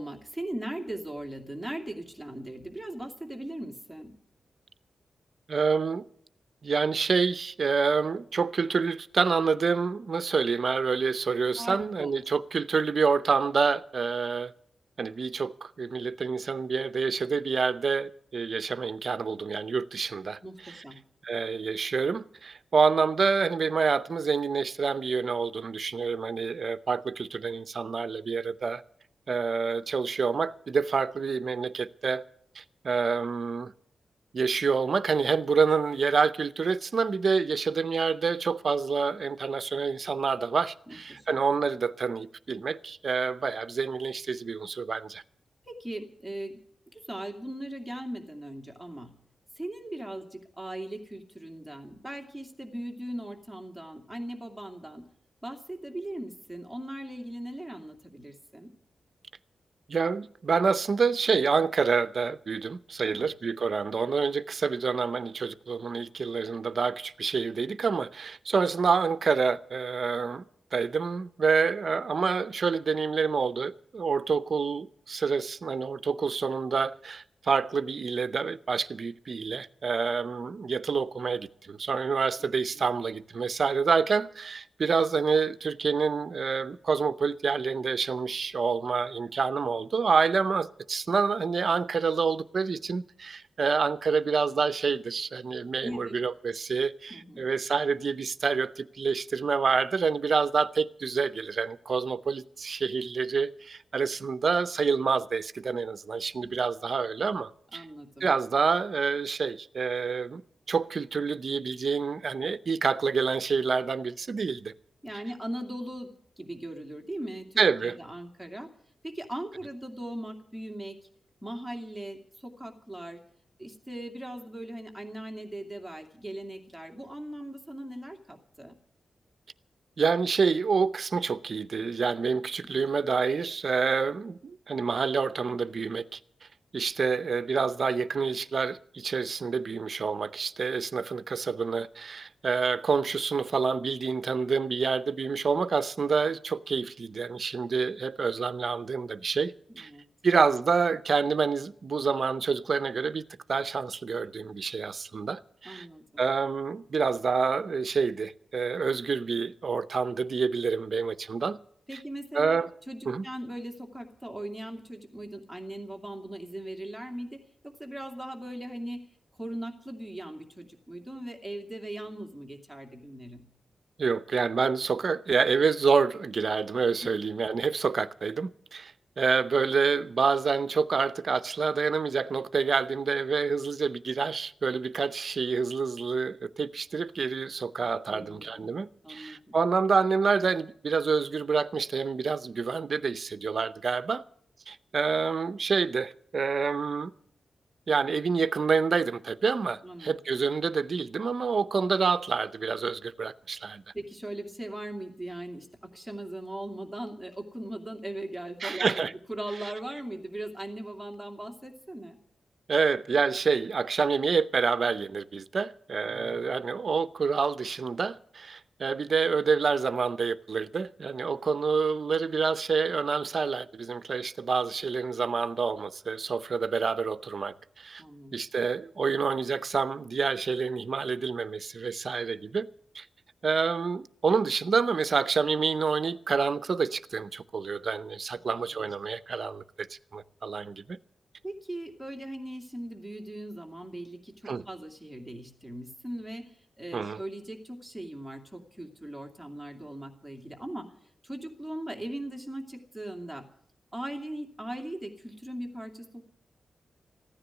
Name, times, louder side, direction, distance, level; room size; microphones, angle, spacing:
voice 1, 0.0-4.1 11.6-12.1 20.4-21.0 40.9-41.4 45.6-46.6 46.9-49.1 49.6-55.0 55.4-58.7 63.0-63.3 82.4-82.5 82.7-82.8 95.8-96.2 97.1-97.5 106.3-106.5 107.7-108.3 115.0-118.7 119.0-121.0 121.4-123.2 123.6-128.7 132.6-132.8 149.7-150.0 155.6-156.2 161.9-162.6 162.9-169.0 169.4-173.4 177.0-177.1 188.1-188.7 189.0-189.6 199.8-200.1 203.9-205.7 205.9-208.9 209.3-212.2 216.0-216.3 228.0-228.4 238.7-238.9 241.4-246.4 246.8-250.9 251.2-253.4 253.9-256.2, right 1 dB, ahead, 2.5 m, -39 dB
voice 2, 5.5-6.0 6.6-14.5 15.0-20.8 21.2-28.8 29.3-32.2 32.5-33.7 34.3-45.2 59.9-70.5 70.7-107.9 108.2-110.4 110.7-114.7 117.6-117.9 130.0-136.2 136.7-149.9 150.2-153.2 153.5-155.9 156.2-161.6 162.3-162.7 163.1-163.3 174.0-194.2 194.7-197.1 197.9-203.8 208.6-209.1 209.6-209.7 212.7-228.0 228.3-232.7 232.9-233.1 233.4-241.0 244.5-244.6 246.9-247.2, right 5 dB, 50° right, 0.6 m, -27 dB
15.0 x 9.9 x 9.3 m
wide cardioid pair, 115°, 0 cm